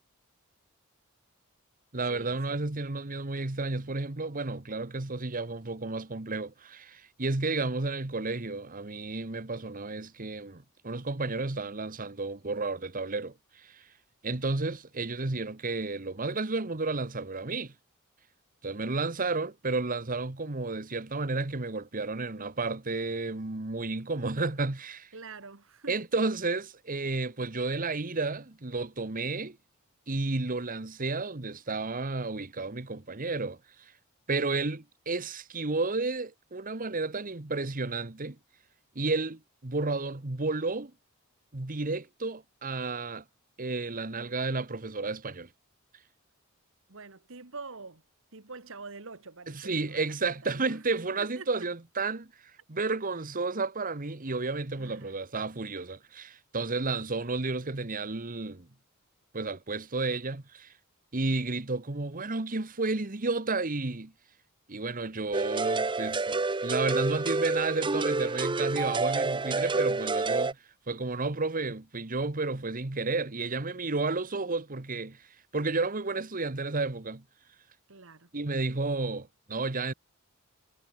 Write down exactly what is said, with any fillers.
La verdad, uno a veces tiene unos miedos muy extraños. Por ejemplo, bueno, claro que esto sí ya fue un poco más complejo. Y es que, digamos, en el colegio, a mí me pasó una vez que mm, unos compañeros estaban lanzando un borrador de tablero. Entonces, ellos decidieron que lo más gracioso del mundo era lanzármelo a mí. Entonces me lo lanzaron, pero lo lanzaron como de cierta manera que me golpearon en una parte muy incómoda. Claro. Entonces, eh, pues yo de la ira lo tomé y lo lancé a donde estaba ubicado mi compañero. Pero él esquivó de una manera tan impresionante y el borrador voló directo a eh, la nalga de la profesora de español. Bueno, tipo, tipo el Chavo del Ocho Sí, parecido. exactamente. Fue una situación tan vergonzosa para mí y obviamente pues la profesora estaba furiosa. Entonces lanzó unos libros que tenía al, pues al puesto de ella y gritó como, bueno, ¿quién fue el idiota? Y, y bueno, yo pues la verdad no atisbé nada excepto meterme casi debajo de mi pupitre, pero pues luego fue como, no, profe, fui yo, pero fue sin querer. Y ella me miró a los ojos porque, porque yo era muy buen estudiante en esa época. Claro. Y me dijo, no, ya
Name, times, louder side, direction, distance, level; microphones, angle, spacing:
voice 1, 1.9-13.8 14.2-17.7 18.6-25.1 25.9-29.6 30.1-33.9 34.3-38.4 38.9-40.9 41.5-43.2 43.6-45.5 49.5-52.3 52.7-58.7 59.3-60.7 61.1-64.1 64.7-70.6 70.9-75.3 75.5-77.2 78.3-79.9, right 3 dB, 40° right, 1.4 m, -32 dB
voice 2, 25.1-26.0 46.9-48.0 48.3-50.8 51.2-51.7 54.8-55.2 77.9-78.3, right 4 dB, 65° right, 1.9 m, -46 dB
sound 1, 65.3-70.5, right 3 dB, 25° right, 0.7 m, -28 dB
head